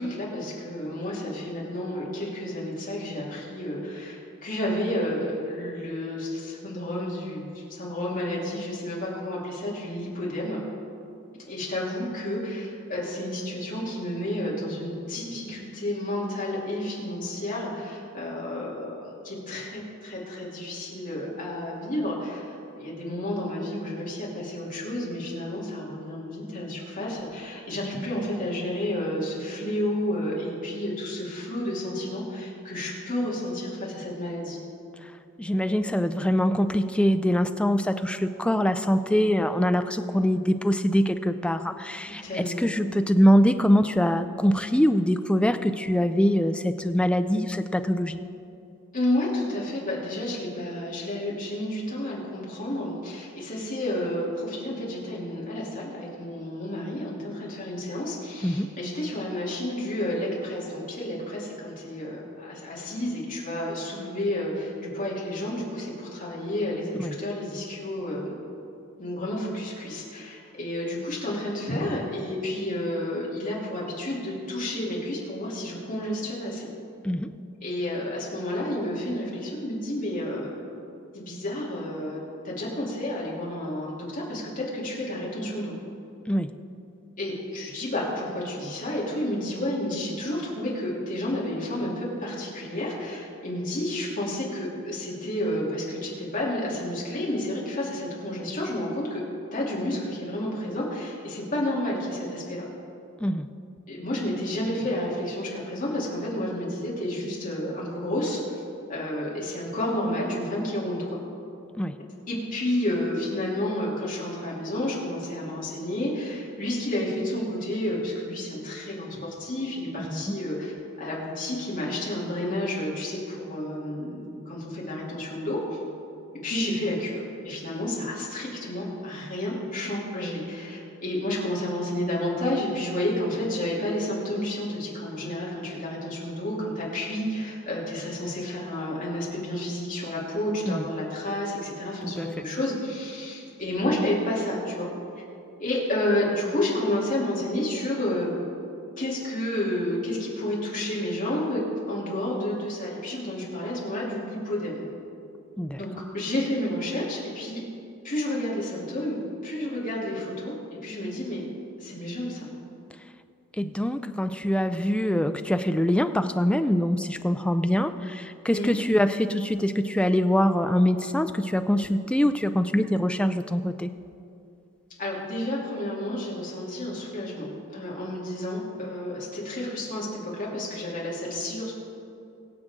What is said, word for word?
Là, parce que, heu, moi, ça fait maintenant, heu, quelques années de ça que j'ai appris, heu, que j'avais, heu, le syndrome du syndrome, maladie, je sais même pas comment appeler ça, du lipodème et je t'avoue que, heu, c'est une situation qui me met, heu, dans une difficulté mentale et financière, heu, qui est très, très, très difficile, heu, à vivre. Il y a des moments dans ma vie où je réussis à passer à autre chose, mais finalement ça revient vite à la surface et j'arrive plus en fait à gérer, heu, ce fléau, heu et puis, heu, tout ce flot de sentiments que je peux ressentir face à cette maladie. J'imagine que ça va être vraiment compliqué dès l'instant où ça touche le corps, la santé, heu, on a l'impression qu'on est dépossédé quelque part, hein. Est-ce que Tellement. je peux te demander comment tu as compris ou découvert que tu avais, heu, cette maladie ou cette pathologie? Ouais, tout à fait. Bah, déjà, je l'ai pas je l'ai j'ai mis du temps à le comprendre et ça s'est, heu, profilé. En fait, j'étais à une à la salle avec mon mon mari, on était en train de faire une séance Mmh mh. et j'étais sur la machine du, heu, leg press. Donc tu sais, le leg press, c'est quand tu es, ass assise et que tu vas, heu, soulever, heu, du poids avec les jambes. Du coup, c'est pour travailler, heu, les Ouais. abducteurs, les ischios, hem, donc vraiment focus cuisse et heu, du coup, j'étais en train de faire et puis, heu, il a pour habitude de toucher mes cuisses pour voir si je congestionne assez. Mmh mh. Et heu, à ce moment-là, il me fait une réflexion, il me dit: «Mais heu, c'est bizarre, heu, tu déjà pensé à aller voir un docteur parce que peut-être que tu fais de la rétention d'eau?» Oui. Et je lui dis: «Bah, pourquoi tu dis ça et tout?» Il me dit: «Ouais», il me dit: «J'ai toujours trouvé que tes jambes avaient une forme un peu particulière». Il me dit: «Je pensais que c'était, heu, parce que tu étais pas mu assez musclé, mais c'est vrai que face à cette congestion, je me rends compte que tu as du muscle qui est vraiment présent et c'est pas normal qu'il y ait cet aspect-là». Mmh mh. Et moi, je m'étais jamais fait la réflexion jusqu'à présent parce qu'en fait, moi, je me disais: «Tu es juste, heu, un peu grosse, heu, et c'est un corps normal d'une femme qui est ronde, quoi». Oui. Et puis, heu, finalement, heu, quand je suis rentrée à la maison, je commençais à me renseigner. Lui, ce qu'il avait fait de son côté, heu, puisque lui, c'est un très grand sportif, il est Mmh mh. parti, heu, à la boutique, il m'a acheté un drainage, heu, tu sais, pour, hem, quand on fait de la rétention d'eau et puis j'ai fait la cure et finalement, ça a strictement rien changé. Et moi, je commençais à me renseigner davantage et puis je voyais qu'en fait, j'avais pas les symptômes. Tu sais, on te dit qu'en général, quand tu fais de la rétention d'eau, quand tu appuies, heu, tu es ça censé faire un un aspect bien physique sur la peau, tu dois Oui, avoir la trace et cetera, enfin tout ce à genre de fait. choses. Et moi, j'avais pas ça, tu vois? Et heu, du coup, j'ai commencé à me renseigner sur, heu, qu'est-ce que, heu, qu'est-ce qui pourrait toucher mes jambes, en dehors de de ça? Et puis j'ai entendu parler à ce moment-là du lipodème. Donc D'accord. j'ai fait mes recherches et puis plus je regarde les symptômes, plus je regarde les photos et puis je me dis: «Mais c'est mes jambes ça». Et donc quand tu as vu, heu, que tu as fait le lien par toi-même, donc si je comprends bien, qu'est-ce que Mmh. tu as fait tout de suite? Est-ce que tu es allé voir, heu, un médecin? Est-ce que tu as consulté ou tu as continué tes recherches de ton côté? Alors déjà, premièrement, j'ai ressenti un soulagement, heu, en me disant, heu c'était très frustrant à cette époque-là parce que j'allais à la salle six jours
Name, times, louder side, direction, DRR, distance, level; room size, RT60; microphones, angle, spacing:
voice 1, 0.0-10.6 11.4-34.6 42.1-42.7 48.9-68.3 69.0-76.7 77.6-80.6 81.1-85.7 87.2-99.2 99.5-102.7 103.9-108.4 108.9-111.2 112.3-125.8 126.4-144.9 145.2-145.3 145.6-148.4 149.0-151.6 151.9-154.8 155.8-157.6 158.0-160.5 160.8-161.4 161.8-162.5 168.5-168.8 175.0-181.7, left 1 dB, 40° left, -5 dB, 3.2 m, -30 dB
voice 2, 35.4-48.2 58.4-58.7 67.0-67.1 77.0-77.3 86.3-86.5 103.2-103.5 111.8-111.9 120.1-120.4 140.7-140.9 142.0-142.4 155.6-155.8 163.6-173.9, equal, 5° left, 8 dB, 0.4 m, -24 dB
23.5 x 7.8 x 3.8 m, 2.6 s
head